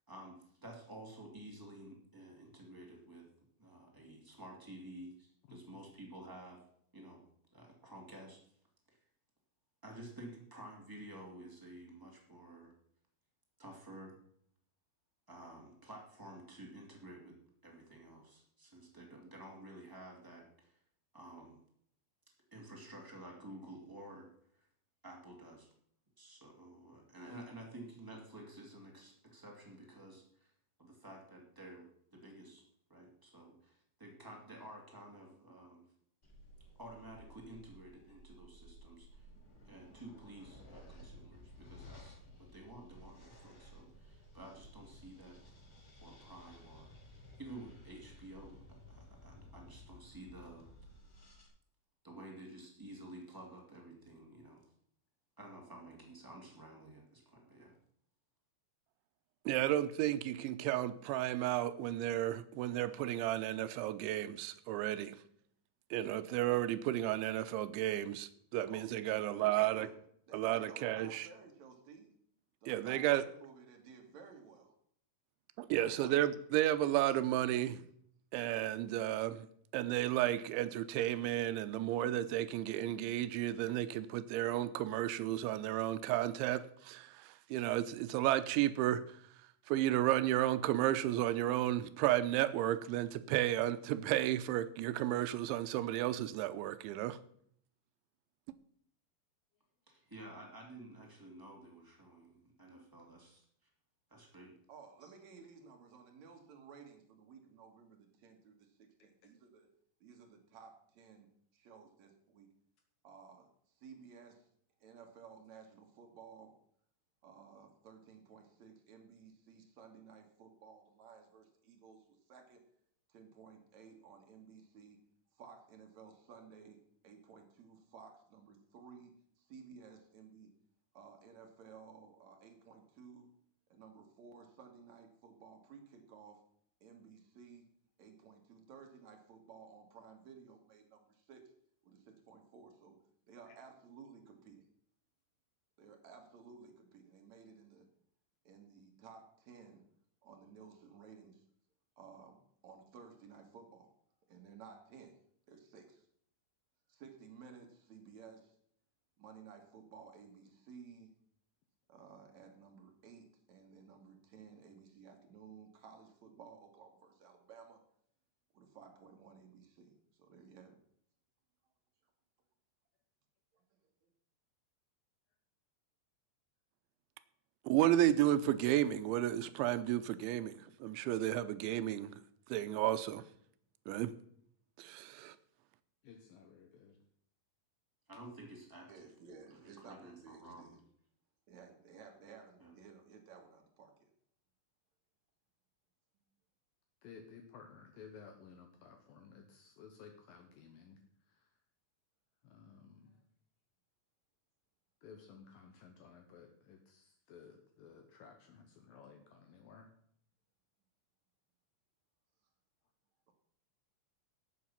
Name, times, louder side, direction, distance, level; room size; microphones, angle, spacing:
voice 1, 0.1-6.6 6.9-7.2 7.5-8.4 8.9-9.0 9.8-12.7 13.6-14.2 15.3-17.4 17.6-20.8 21.1-21.6 22.5-24.7 25.0-25.7 26.2-30.5 30.8-32.6 32.9-35.9 36.8-39.3 39.6-45.4 46.0-50.7 52.0-54.6 55.4-57.8 69.8-69.9 99.9-103.7 104.1-104.6 105.0-105.1 188.1-189.1 189.5-190.7 192.6-192.7, right 1 dB, 25° right, 0.5 m, -52 dB
voice 2, 5.5-5.8 143.5-143.6 186.0-187.0 197.0-201.0 201.3-201.5 202.4-203.2 205.0-209.9, left 6 dB, 85° left, 2.0 m, -56 dB
sound 1, 36.2-51.5, left 1 dB, 20° left, 5.6 m, -56 dB
voice 3, 59.5-65.2 65.9-69.9 70.3-71.3 72.7-73.2 75.6-77.8 78.3-79.5 79.7-89.2 89.7-97.2 177.7-182.2 182.5-183.2 183.9-184.1 184.8-185.4, right 13 dB, 80° right, 2.9 m, -32 dB
voice 4, 69.1-69.9 70.3-72.1 72.6-74.7 75.8-76.2 104.7-109.7 110.0-111.3 111.5-112.5 113.0-113.5 113.7-114.5 114.8-116.6 117.2-122.6 123.1-125.0 125.3-126.8 127.0-129.1 129.4-130.5 130.9-133.3 133.7-136.4 136.8-137.6 138.0-141.5 141.8-143.0 143.3-144.6 145.8-147.9 148.4-149.8 150.2-151.4 152.0-153.9 154.3-155.2 155.5-156.1 156.9-158.6 159.2-161.1 161.9-167.8 168.5-170.8 173.5-173.6 188.9-190.8 191.5-193.9 213.3-213.4, right 6 dB, 65° right, 1.8 m, -56 dB
12.5 x 8.3 x 5.7 m
omnidirectional pair, 5.6 m